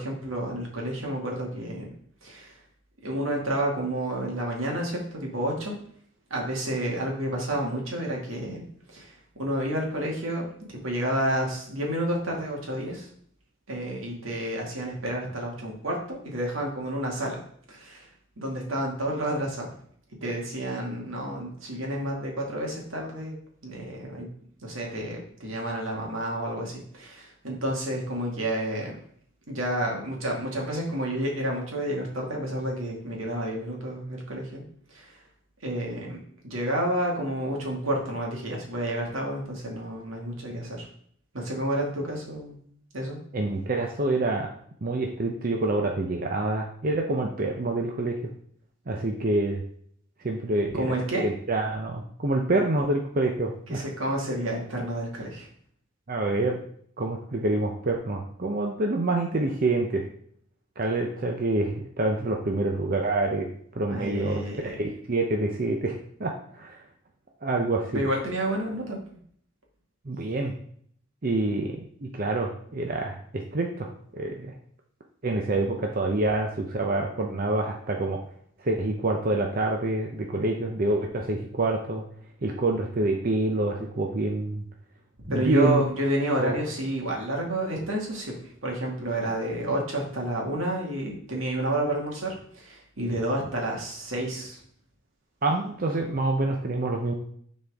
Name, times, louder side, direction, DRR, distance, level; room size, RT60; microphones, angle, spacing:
voice 1, 0.0-1.9 2.2-2.5 3.0-5.7 6.3-9.1 9.4-13.1 13.7-17.4 17.7-18.1 18.4-19.7 20.2-23.3 23.6-24.3 24.6-29.0 29.5-34.6 34.9-35.1 35.6-40.9 41.3-42.6 42.9-43.2 50.7-51.3 53.7-55.5 63.9-64.8 67.9-69.0 85.3-88.3 88.6-94.6, right 1 dB, 80° right, -1 dB, 2.0 m, -30 dB
voice 2, 43.3-44.5 44.8-48.1 48.9-49.6 50.2-51.0 51.2-53.8 56.1-56.6 57.0-60.0 60.8-63.5 63.7-65.9 66.2-66.8 67.4-68.0 70.1-70.5 71.2-73.9 74.1-74.5 75.2-78.2 78.6-82.0 82.4-84.6 85.3-85.9 86.4-86.6 95.4-97.1, right 2 dB, 45° right, 1 dB, 0.7 m, -27 dB
9.8 x 4.3 x 3.5 m, 0.62 s
head